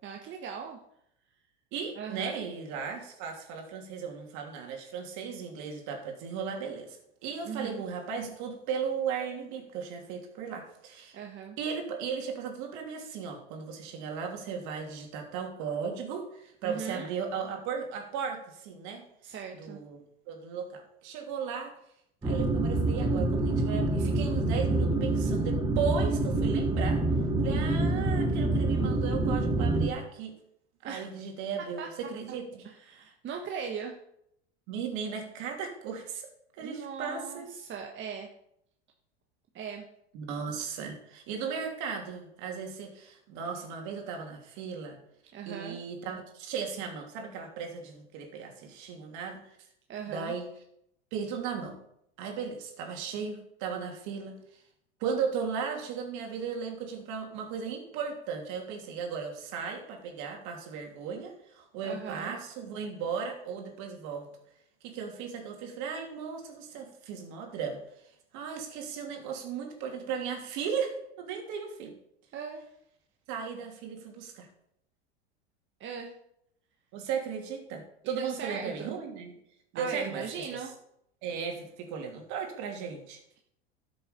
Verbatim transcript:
Ah, que legal. E, né, Aham. e lá se fala, se fala francês, eu não falo nada de francês, inglês dá pra desenrolar, beleza. E eu falei com o Uhum. rapaz tudo pelo Airbnb, porque eu tinha feito por lá. E Aham. ele, e ele tinha passado tudo pra mim assim, ó. Quando você chegar lá, você vai digitar tal código pra você Uhum. abrir a, a, por- a porta, assim, né? Certo. Do, do local. Chegou lá, aí ele agora eu falei, e agora, como que a gente vai abrir? Fiquei uns dez minutos pensando. Depois que eu fui lembrar, falei, ah, aquilo que ele me mandou é o código pra abrir aqui. Aí eu digitei e abriu. Você acredita? Não creio. Menina, cada coisa que a gente passa. Nossa, é, é. Nossa. E no mercado, às vezes, você- nossa, uma vez eu tava na fila Aham. e tava tudo cheio assim a mão. Sabe aquela pressa de não querer pegar cestinho, nada? Aham. Daí, peguei tudo na mão. Aí, beleza, tava cheio, tava na fila. Quando eu tô lá, chegando minha vida, eu lembro que eu tinha que comprar uma coisa importante. Aí eu pensei, e agora eu saio pra pegar, passo vergonha, ou eu Aham. passo, vou embora, ou depois volto. O que que eu fiz? Sabe o que eu fiz? Falei, ai, moça do céu, fiz mó drama. Ah, esqueci um negócio muito importante pra minha filha. Eu nem tenho filho. É. Saí da fila e fui buscar. É. Você acredita? E Todo deu mundo falando pra mim, certo? ruim, né? Deu Ah, eu certo, mas as imagino. pessoas é, ficam olhando torto pra gente.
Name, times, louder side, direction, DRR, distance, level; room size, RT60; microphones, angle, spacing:
voice 1, 0.0-0.8 2.0-2.5 7.4-7.8 11.1-11.6 16.6-17.1 19.2-19.8 30.8-31.1 31.8-32.1 32.6-34.0 36.6-38.3 39.5-39.8 45.3-45.8 49.9-50.3 61.8-62.4 72.3-72.6 75.8-76.1 78.0-79.0 79.7-80.7, right 6 dB, 35° right, 2 dB, 1.4 m, -39 dB
voice 2, 1.7-11.2 11.6-19.0 19.5-20.0 20.3-21.7 22.2-27.0 27.4-30.3 30.8-32.7 34.7-36.3 36.6-37.5 40.1-45.0 45.5-49.5 50.1-50.5 51.1-51.8 52.2-54.6 55.0-64.3 64.8-67.8 68.3-71.9 73.3-74.5 76.9-79.3 79.7-80.3 81.2-83.2, right 6 dB, 55° right, 2 dB, 3.0 m, -36 dB
sound 1, 22.2-29.9, right 2 dB, 10° right, 2.1 m, -27 dB
12.5 x 7.0 x 5.2 m, 0.76 s
hypercardioid pair, 95°, 34 cm